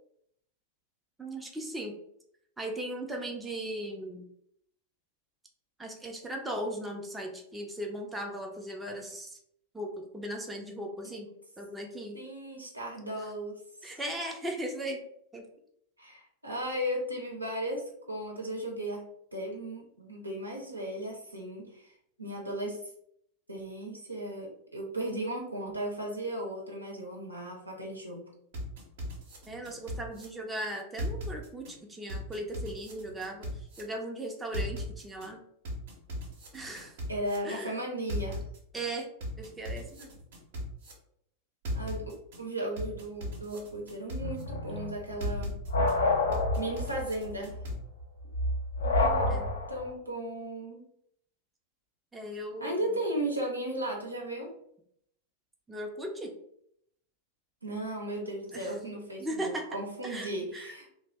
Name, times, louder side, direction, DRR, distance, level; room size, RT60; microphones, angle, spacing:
voice 1, 1.2-1.9 2.6-4.3 5.8-9.4 9.7-11.3 11.6-12.2 13.2-13.3 13.8-15.0 15.3-15.5 29.5-35.4 36.5-37.0 37.4-37.7 38.7-39.1 39.4-40.1 49.2-49.6 52.1-52.8 55.7-56.3 58.5-58.8 59.2-59.7 60.0-60.7, right 1 dB, 10° right, 1 dB, 0.5 m, -38 dB
voice 2, 12.1-13.9 16.0-19.0 19.3-21.9 22.2-22.8 23.5-28.3 37.1-38.4 41.7-42.1 42.4-45.6 46.6-47.6 48.8-50.8 52.6-54.5 57.6-60.9, right 1 dB, 85° right, -2 dB, 0.7 m, -36 dB
sound 1, 28.5-30.3 31.0-31.7 32.1-33.8 34.5-35.3 35.6-37.4 38.1-38.8 39.2-40.9 41.6-42.4 42.8-44.4 45.2-45.9 46.3-47.8, equal, 55° right, 0.7 m, -37 dB
sound 2, 44.2-49.9, left 2 dB, 65° left, 0.4 m, -29 dB
2.6 x 2.0 x 3.2 m, 0.72 s
figure-of-eight pair, 90°, 0 cm